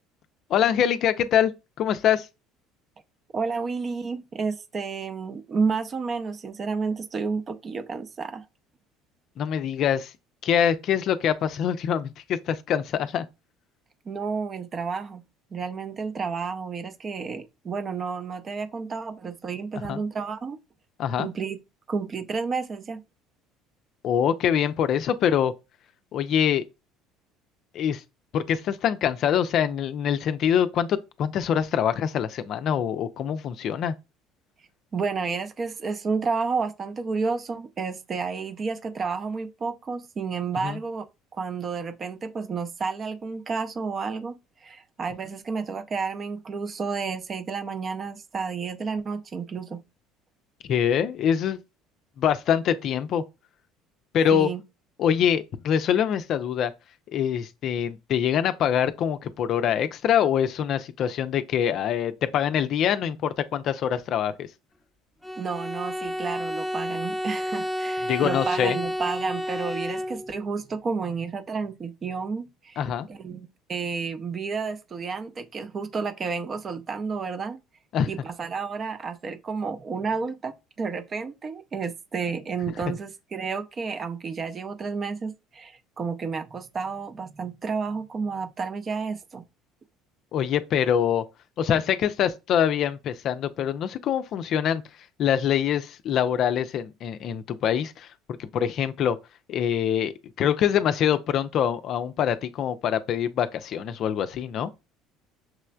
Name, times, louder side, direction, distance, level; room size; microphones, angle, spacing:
voice 1, 0.5-1.5 1.8-2.3 9.4-10.1 10.4-13.2 19.9-20.0 21.0-21.3 24.0-25.5 26.1-26.6 27.7-28.0 28.3-33.9 40.6-40.8 50.7-51.6 52.2-53.2 54.1-54.5 55.0-56.7 57.1-64.5 68.0-68.8 72.8-73.1 77.9-78.1 90.3-91.2 91.6-94.8 95.2-98.1 98.4-99.2 99.5-104.7, left 9 dB, 55° left, 0.4 m, -24 dB
voice 2, 3.3-8.4 14.1-15.2 15.5-20.6 21.2-21.6 21.9-23.0 34.9-41.0 41.3-49.8 54.3-54.6 65.4-72.8 73.1-77.6 78.0-89.5, right 5 dB, 35° right, 0.6 m, -31 dB
Bowed string instrument, 65.2-70.5, equal, ahead, 0.7 m, -31 dB
6.0 x 3.2 x 2.3 m
hypercardioid pair, 65°, 0 cm